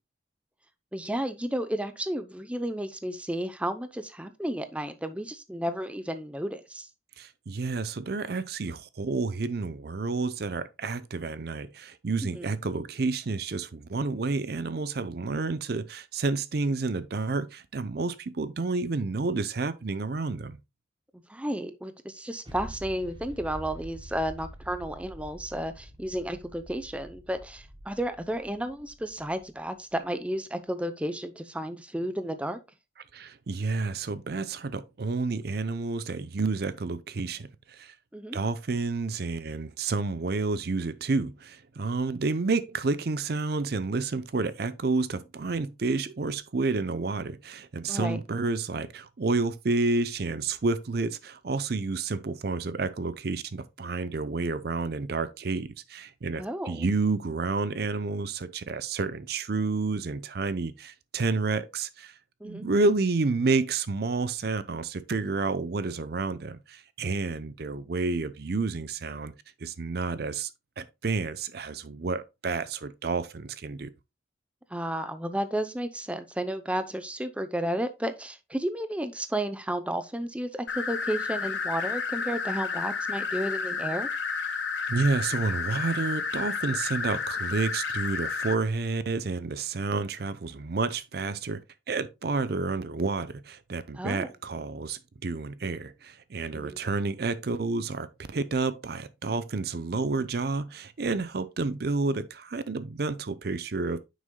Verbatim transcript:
Yeah, you know, it actually really makes me see how much is happening at night that we just never even notice. Yeah, so there are actually whole hidden worlds that are active at night. Using Hmm. echolocation is just one way animals have learned to sense things in the dark that most people don't even notice happening around them. Right, which it's just fascinating to think about all these uh, nocturnal animals uh, using echolocation. But are there other animals besides bats that might use echolocation to find food in the dark? Yeah, so bats are the only animals that use echolocation. Hmm. Dolphins and some whales use it too. Um, they make clicking sounds and listen for the echoes to find fish or squid in the water. And some Right. birds, like oilfish and swiftlets, also use simple forms of echolocation to find their way around in dark caves. And a Oh. few ground animals, such as certain shrews and tiny tenrecs, Hmm. really make small sounds to figure out what is around them, and their way of using sound is not as advanced as what bats or dolphins can do. Uh, well, that does make sense. I know bats are super good at it, but could you maybe explain how dolphins use echolocation in water compared to how bats might do it in the air? Yeah, so in water, dolphins send out clicks through their foreheads, and the sound travels much faster and farther underwater than Oh. bat calls do in air. And the Hmm. returning echoes are picked up by a dolphin's lower jaw and help them build a kind of mental picture of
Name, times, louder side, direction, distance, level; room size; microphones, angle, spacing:
voice 1, 0.9-6.9 12.2-12.6 21.1-32.6 38.1-38.4 47.9-48.2 56.4-56.9 62.4-62.7 74.7-84.1 94.0-94.3 96.5-96.8, right 1 dB, 5° right, 0.6 m, -32 dB
voice 2, 7.2-20.6 33.1-37.9 38.3-62.1 62.4-69.3 69.6-70.5 70.8-73.9 84.9-91.6 91.9-104.0, right 3 dB, 55° right, 0.6 m, -30 dB
sound 1, 22.4-30.0, equal, 25° right, 3.0 m, -46 dB
sound 2, 80.7-88.6, left 5 dB, 80° left, 1.2 m, -31 dB
9.4 x 6.3 x 2.2 m
head